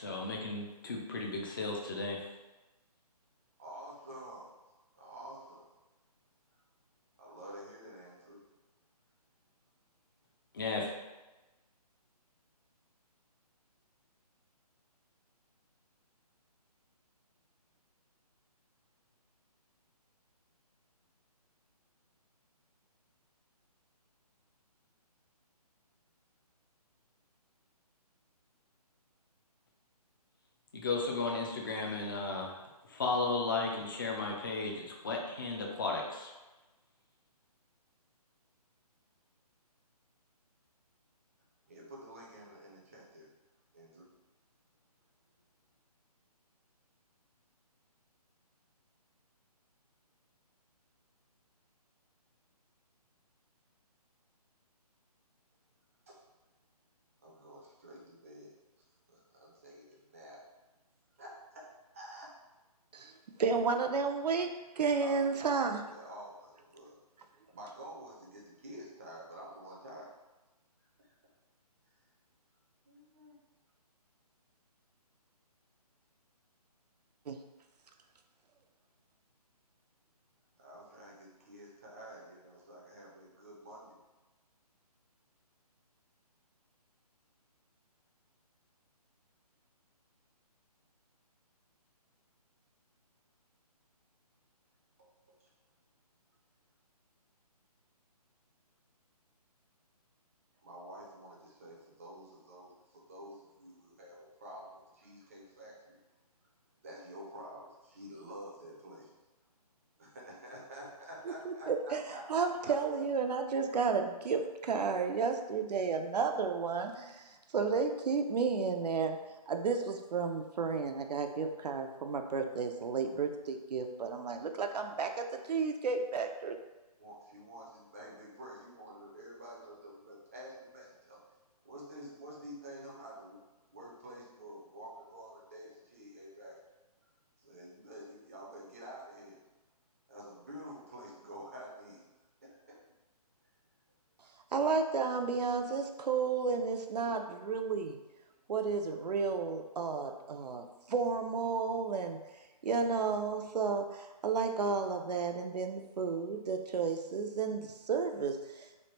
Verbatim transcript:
So I'm making two pretty big sales today. Awesome. Awesome. I love to hear that answer. Yeah. You can also go on Instagram and uh, follow, like, and share my page. It's Wet Hand Aquatics. Yeah, put the link in, in the chat there, Andrew. I'm going straight to bed. I'm taking a nap. Been one of them weekends, huh? My goal was to get the kids tired, but I'm the one tired. I'm trying to get the kids tired, you know, so I can have a good Monday. My wife wanted to say, for those of those, for those of you who have a problem with Cheesecake Factory, that's your problem. She loves that place. I'm telling you, and I just got a gift card yesterday, another one. So they keep me in there. Uh, this was from a friend. I got a gift card for my birthday. It's a late birthday gift, but I'm like, look like I'm back at the Cheesecake Factory. Well, she wants it back big first. She wanted everybody to, to, to pass the message. What's this? What's these things about the workplace for walking going on a date to Cheesecake Factory? So you better, y'all better get out of here. That's a beautiful place to go out to eat. I like the ambiance. It's cool and it's not really, what is it, real uh, uh, formal and, you know, so I like all of that. And then the food, the choices, and the service.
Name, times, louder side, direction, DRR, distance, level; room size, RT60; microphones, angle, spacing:
voice 1, 0.0-2.2 10.5-10.9 30.7-32.6 32.9-36.3, left 3 dB, 35° left, 0 dB, 0.5 m, -34 dB
voice 2, 3.6-4.7 4.9-5.7 7.2-8.4 41.7-43.3 43.7-44.1 56.1-56.2 57.2-58.5 59.1-60.4 61.2-61.7 61.9-62.3 65.0-67.0 67.5-70.1 72.9-73.4 80.6-84.0 95.0-95.5 100.6-106.0 106.8-109.1 110.0-113.0 127.0-131.2 131.6-133.4 133.7-136.6 137.4-139.4 140.1-142.0 142.4-142.8, equal, 20° right, -3 dB, 0.5 m, -49 dB
voice 3, 63.4-64.5 64.8-65.8 77.3-77.4 111.5-112.0 112.3-119.2 119.5-126.6 144.5-148.0 148.5-152.2 152.6-158.7, right 5 dB, 80° right, 5 dB, 0.5 m, -32 dB
3.2 x 2.5 x 3.0 m, 1.1 s
hypercardioid pair, 165°, 20 cm